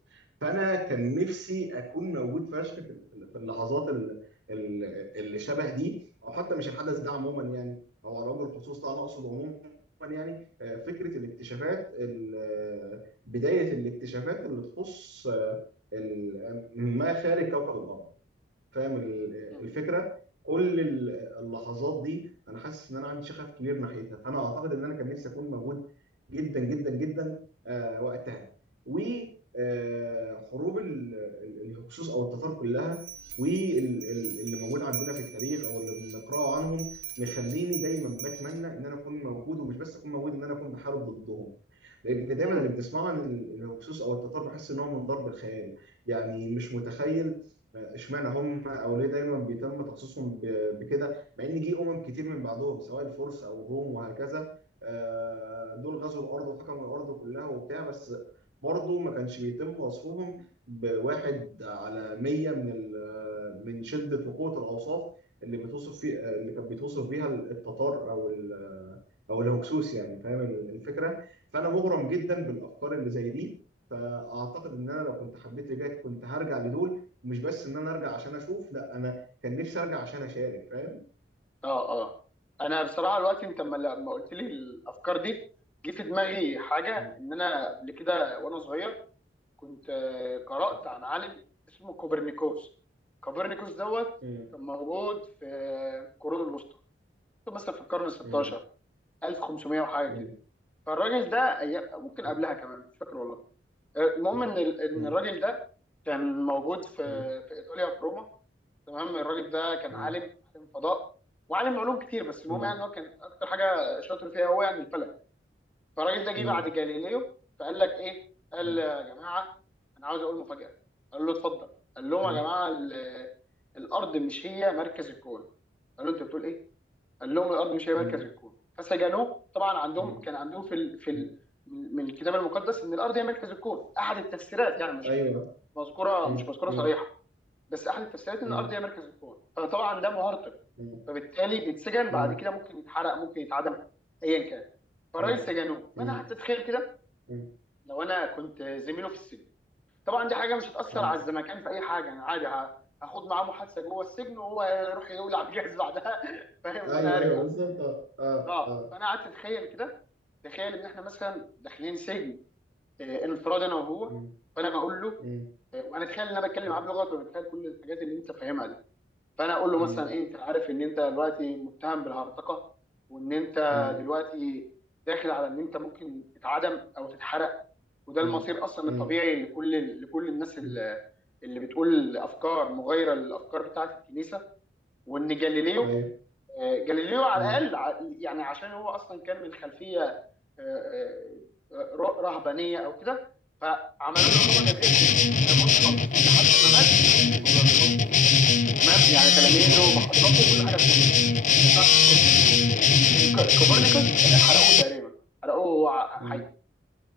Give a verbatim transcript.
فانا كان نفسي اكون موجود فشخ في في اللحظات ال- ال- اللي شبه دي، او حتى مش الحدث ده عموما يعني، او على وجه الخصوص طبعا اقصد عموما يعني. آه، فكره الاكتشافات ال- آه، بدايه الاكتشافات اللي تخص آه، ال- ما خارج كوكب الارض. فاهم ال- الفكره؟ كل ال- اللحظات دي انا حاسس ان انا عندي شغف كبير ناحيتها، فانا اعتقد ان انا كان نفسي اكون موجود جدا جدا جدا آه، وقتها. وحروب الهكسوس او التتار كلها واللي موجود عندنا في التاريخ او اللي بنقراه عنهم مخليني دايما بتمنى ان انا اكون موجود، ومش بس اكون موجود، ان انا اكون بحارب ضدهم. لان دايما اللي بتسمعه عن الهكسوس او التتار بحس ان هو من ضرب الخيال، يعني مش متخيل آه، اشمعنى هم او ليه دايما بيتم تخصيصهم ب- بكده، مع ان جه امم كتير من بعدهم سواء الفرس او الروم وهكذا. آه، دول غزوا الارض وحكموا الارض كلها وبتاع، بس برضه ما كانش بيتم وصفهم بواحد على مية من ال- من شده وقوه الاوصاف اللي بتوصف فيه اللي كانت بتوصف بيها التتار او ال- او الهكسوس يعني. فاهم الفكره؟ فانا مغرم جدا بالافكار اللي زي دي. فاعتقد ان انا لو كنت حبيت رجعت كنت هرجع لدول، مش بس ان انا ارجع عشان اشوف، لا انا كان نفسي ارجع عشان اشارك. فاهم؟ اه اه انا بصراحه دلوقتي انت لما لما قلت لي الافكار دي، جه في دماغي حاجه ان انا قبل كده وانا صغير كنت آه، قرات عن عالم اسمه كوبرنيكوس. كوبرنيكوس دوت مم. كان موجود في القرون الوسطى، كان مثلا في القرن ال مم. ستاشر ألف وخمسمية وحاجه كده. مم. فالراجل ده أيام- ممكن قبلها كمان مش فاكر والله. آه، المهم ان ال- ان مم. الراجل ده كان موجود في مم. في ايطاليا في روما. تمام. الراجل ده كان مم. عالم عالم فضاء وعالم علوم كتير، بس المهم يعني مم. هو كان اكتر حاجه شاطر فيها هو يعني الفلك. فالراجل ده جه بعد مم. جاليليو فقال لك ايه؟ قال مم. يا جماعه انا عاوز اقول مفاجاه. قال له اتفضل. قال لهم يا مم. جماعه ال- الارض مش هي مركز الكون. قال له انت بتقول ايه؟ قال لهم الارض مش هي مركز مم. الكون. فسجنوه. طبعا عندهم كان عندهم في ال في ال من الكتاب المقدس ان الارض هي مركز الكون، احد التفسيرات يعني مش ايوه. مذكوره مش مم. مذكوره مم. صريحه، بس احد التفسيرات ان الارض هي مم. مركز الكون. فطبعا ده مهارتك، مم. فبالتالي بيتسجن بعد مم. كده، ممكن يتحرق ممكن يتعدم ايا كان. فالراجل مم. سجنوه. فانا قعدت مم. اتخيل كده مم. لو انا كنت زميله في السجن. طبعا دي حاجه مش هتاثر على مم. الزمكان في اي حاجه، انا عادي ه- هاخد معاه محادثه جوه السجن وهو يروح يولع بجاز بعدها فاهم، وانا ايوه ايوه ارجع. بالظبط. اه اه اه اه. فانا قعدت اتخيل كده، تخيل ان احنا مثلا داخلين سجن آه، انفراد انا وهو. مم. فانا بقول له مم. آه، وانا اتخيل ان انا بتكلم معاه بلغته وبتخيل كل الحاجات اللي انت فاهمها دي. فانا اقول له مثلا مم. ايه، انت عارف ان انت دلوقتي متهم بالهرطقه، وان انت مم. دلوقتي داخل على ان انت ممكن تتعدم او تتحرق، وده مم. المصير اصلا مم. الطبيعي لكل لكل الناس اللي, اللي بتقول افكار مغايره للافكار بتاعت الكنيسه. وان جاليليو ايوه. آه، جاليليو على مم. الاقل ع- يعني عشان هو اصلا كان من خلفيه آه، آه، ر- رهبانيه او كده، فعملوا له ان هو يتقتل مصحف لحد ما مات. تمام. يعني تلاميذه ومحاضراته وكل حاجه في كوبرنيكوس حرقوه تقريبا، حرقوه وهو ع- حي. مم.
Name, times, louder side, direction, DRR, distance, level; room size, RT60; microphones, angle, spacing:
voice 1, 0.1-4.2 4.5-7.7 8.0-9.5 10.0-10.3 10.6-13.0 13.3-15.6 15.9-18.0 18.7-20.1 20.4-25.8 26.3-27.4 27.6-28.5 28.9-29.3 29.5-33.0 33.4-36.9 37.2-41.5 41.8-45.7 46.1-47.4 47.7-54.5 54.8-58.2 58.6-65.0 65.4-69.0 69.3-73.5 73.9-77.0 77.2-81.0 87.0-87.1 94.2-94.4 98.2-98.5 100.1-100.3 102.2-102.3 104.9-105.1 107.0-107.2 109.9-110.1 112.5-112.7 116.4-116.6 118.6-118.8 122.2-122.4 128.0-128.2 130.0-130.2 131.1-131.3 135.0-135.4 136.2-136.4 136.7-136.9 138.4-138.7 140.8-141.0 142.1-142.3 145.2-145.4 146.0-146.2 147.3-147.5 150.9-151.1 156.8-158.8 164.1-164.3 165.2-165.4 169.8-170.0 173.7-173.9 178.2-178.4 178.9-179.1 180.6-180.7 185.8-186.0 187.3-187.6 194.5-194.7 196.6-196.8 197.4-197.5 199.6-199.8 200.3-200.5 202.4-202.6 203.7-203.9 206.2-206.4, right 1 dB, 85° right, 5 dB, 4.8 m, -32 dB
sound 1, 32.9-38.6, right 11 dB, 70° right, 4.4 m, -40 dB
voice 2, 81.6-82.1 82.6-85.4 85.8-88.9 89.6-91.3 91.8-92.7 93.2-94.1 94.5-96.6 97.5-98.6 99.2-100.1 100.9-103.4 103.9-105.6 106.1-108.3 108.9-110.3 110.5-111.0 111.5-115.1 116.0-117.2 117.6-118.2 118.5-119.5 120.0-120.7 121.1-121.6 122.0-123.3 123.7-125.4 126.0-126.6 127.2-128.3 128.8-129.3 129.5-131.2 131.7-135.1 135.8-137.0 137.7-140.5 141.1-143.8 144.2-144.6 145.1-146.8 147.9-149.4 150.1-152.7 153.0-157.4 158.5-158.7 158.9-159.9 160.4-162.4 163.0-164.1 164.6-165.1 165.7-168.7 169.4-172.6 173.1-174.6 175.1-177.5 178.1-181.0 181.4-184.4 185.1-185.9 186.5-190.1 190.6-191.4 191.7-193.2 193.6-195.1 195.4-198.1 198.8-201.0 201.6-202.4 203.1-205.1 205.4-206.4, equal, 10° left, 4 dB, 3.5 m, -31 dB
sound 2, 194.1-204.8, left 7 dB, 45° left, 1.0 m, -19 dB
27.5 x 12.0 x 3.1 m, 0.37 s
head